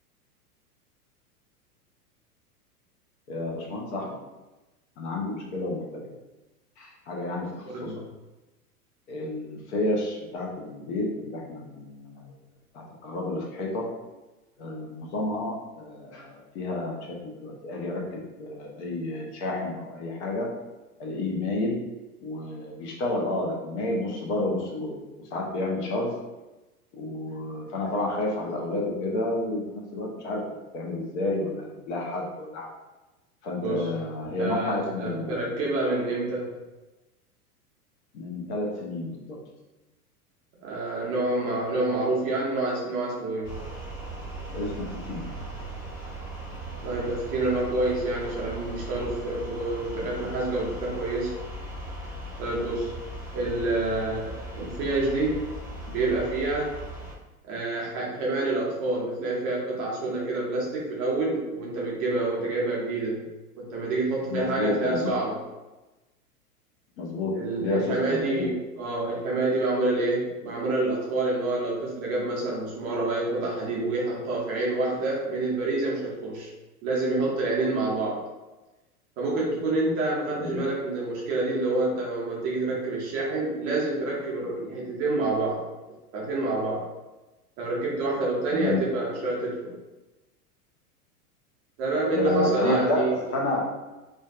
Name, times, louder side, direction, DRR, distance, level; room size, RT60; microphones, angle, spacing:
voice 1, 3.3-4.2 5.0-6.0 6.8-7.9 9.1-12.3 12.7-13.8 14.6-18.0 18.4-20.5 21.0-21.8 22.2-25.0 25.3-26.1 26.9-29.6 29.9-30.4 30.7-32.7 33.4-35.3 38.1-39.4 44.5-45.3 64.3-65.1 67.0-68.5 80.4-80.6 88.5-88.8 92.1-93.7, left 2 dB, 50° left, -1 dB, 0.7 m, -30 dB
voice 2, 7.6-8.1 33.6-33.9 34.2-36.5 40.6-43.6 46.8-51.4 52.4-53.0 53.3-55.4 55.9-56.7 57.4-63.2 63.6-65.4 67.3-76.5 76.8-78.3 79.2-85.6 86.1-86.9 87.6-89.8 91.8-93.3, right 2 dB, 30° right, -4 dB, 0.5 m, -28 dB
sound 1, 43.4-57.1, right 1 dB, 10° left, 0.9 m, -38 dB
2.5 x 2.2 x 2.3 m, 1.1 s
figure-of-eight pair, 95°, 46 cm